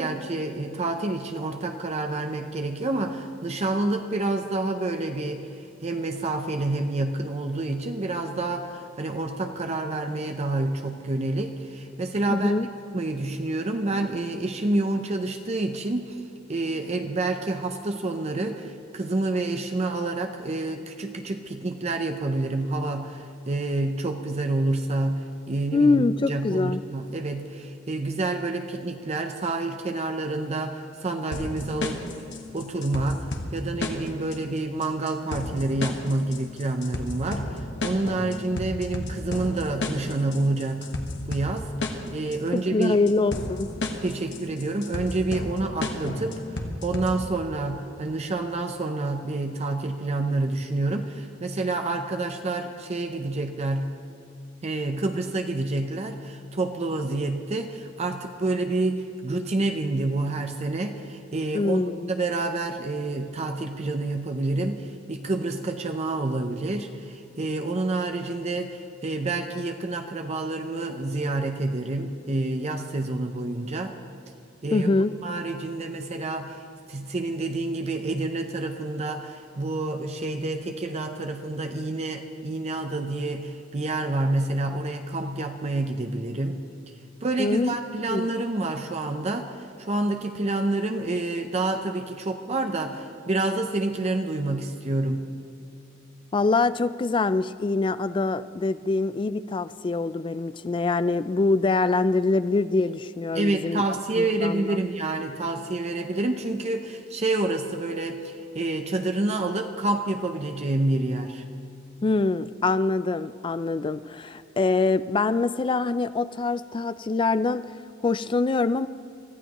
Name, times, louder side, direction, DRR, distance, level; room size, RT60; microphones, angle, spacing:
voice 1, 0.0-12.5 12.9-16.2 16.5-32.1 32.5-40.9 41.3-43.0 44.0-46.4 46.8-54.0 54.6-61.8 62.1-74.0 74.6-74.9 75.2-86.7 87.2-95.3 103.3-111.4, right 2 dB, 35° right, 5 dB, 0.6 m, -28 dB
voice 2, 12.3-12.7 25.7-26.8 42.5-43.7 61.5-62.1 74.7-75.1 87.4-87.7 88.1-88.2 96.3-103.8 104.2-104.8 112.0-117.7 118.0-118.9, left 3 dB, 25° left, 15 dB, 0.3 m, -24 dB
sound 1, 31.3-47.3, left 2 dB, 65° left, 1.4 m, -33 dB
24.5 x 14.5 x 3.0 m, 2.6 s
head